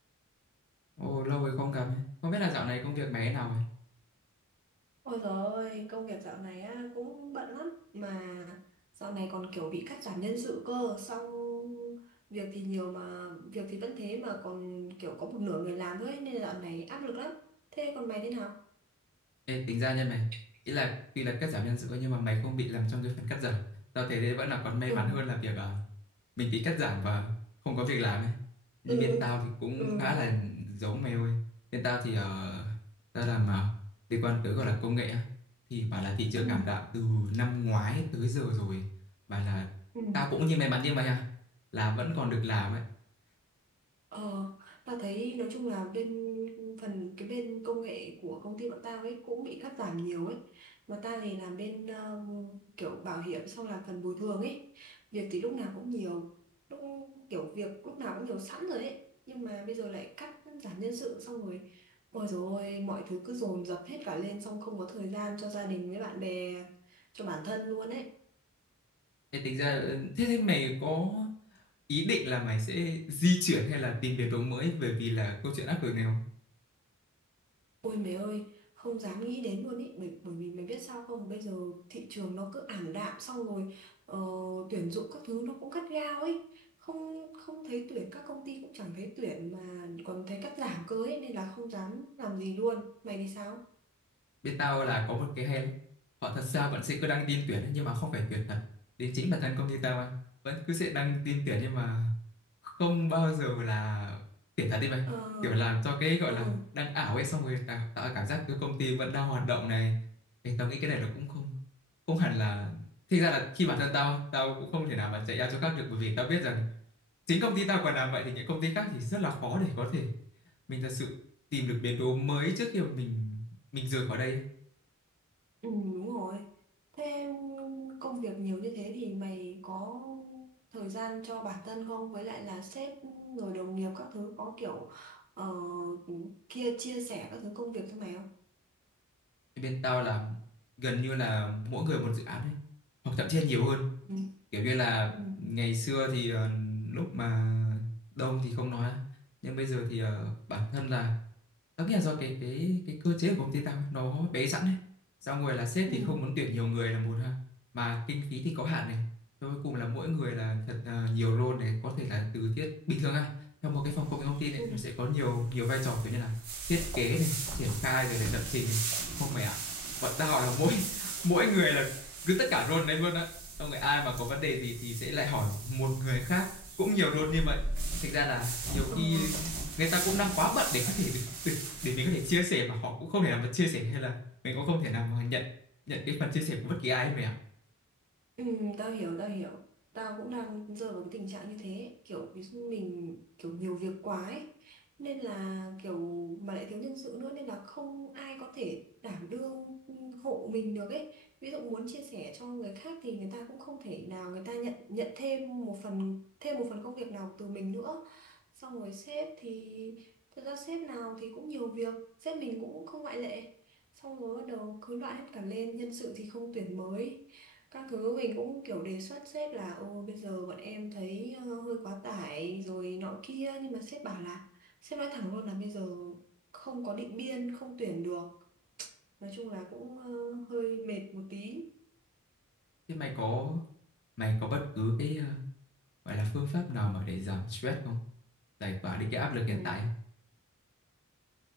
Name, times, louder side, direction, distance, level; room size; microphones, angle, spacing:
voice 1, 1.0-3.6 19.5-20.2 20.7-20.9 21.2-23.6 23.9-25.8 26.4-27.3 27.7-28.4 28.8-31.4 31.7-32.7 33.1-33.7 34.1-35.2 35.7-38.8 39.3-39.7 40.1-41.2 41.7-42.8 69.3-71.3 71.9-76.3 94.4-95.7 96.2-98.6 99.0-100.1 100.4-102.1 102.8-104.2 104.6-105.0 105.4-109.9 110.4-111.6 112.1-112.8 113.1-116.6 117.3-120.1 120.7-121.1 121.5-123.4 123.7-124.4 139.6-140.4 140.8-142.6 143.0-143.9 144.5-147.9 148.2-149.0 149.4-151.1 151.8-154.8 155.2-157.4 157.7-159.0 159.4-163.3 163.6-166.3 166.7-168.8 169.2-169.5 170.0-171.9 172.2-173.3 173.6-176.5 176.8-177.6 178.0-179.5 179.8-181.6 181.8-184.2 184.4-185.4 185.9-187.3 232.9-233.7 234.2-235.4 236.1-238.0 238.6-239.9, left 2 dB, 50° left, 0.6 m, -31 dB
voice 2, 5.0-8.6 9.0-12.0 12.3-17.4 17.7-18.6 20.3-20.4 24.9-25.2 28.9-29.3 29.8-30.2 36.4-36.7 39.9-40.3 44.1-56.3 56.7-59.0 59.3-68.1 77.8-78.5 78.8-93.6 105.1-105.6 106.3-106.6 125.6-126.5 127.0-138.3 144.1-144.3 145.1-145.4 155.9-156.2 164.6-164.8 178.9-179.4 188.4-189.6 189.9-210.1 210.4-213.5 214.0-226.2 226.5-228.3 228.8-228.9 229.2-231.7 239.5-239.9, right 3 dB, 40° right, 0.5 m, -38 dB
sound 1, 163.7-182.4, right 3 dB, 80° right, 0.9 m, -38 dB
4.6 x 2.0 x 3.2 m
head